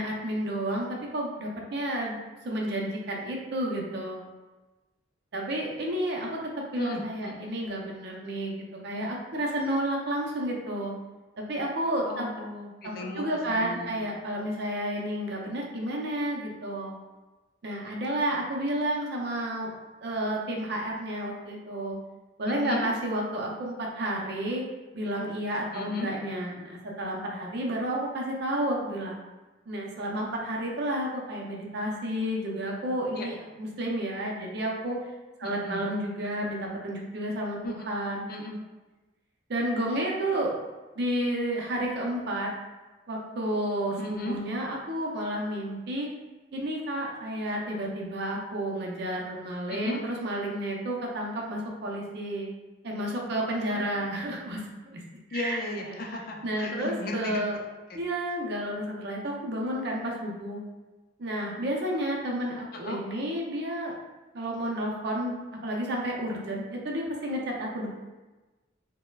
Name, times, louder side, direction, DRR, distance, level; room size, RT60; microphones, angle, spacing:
voice 1, 0.0-2.2 2.4-4.3 5.3-6.4 6.7-10.9 11.4-12.3 12.8-17.0 17.6-19.7 20.0-22.0 22.4-24.6 24.9-29.2 29.7-35.0 35.4-38.3 39.5-40.6 41.0-42.5 43.1-46.1 46.5-52.5 52.8-55.0 55.3-56.0 56.4-57.6 57.9-60.6 61.2-63.9 64.3-67.9, right 1 dB, 60° right, -1 dB, 0.6 m, -31 dB
voice 2, 6.8-7.4 12.1-14.1 22.5-22.9 25.7-26.1 33.2-33.3 35.4-35.9 37.6-37.9 38.3-38.6 44.0-44.4 49.7-50.0 53.7-53.9 55.3-57.4 57.9-58.0 62.7-63.0, left 2 dB, 50° left, 1 dB, 0.4 m, -36 dB
4.2 x 2.1 x 2.3 m, 1.2 s
head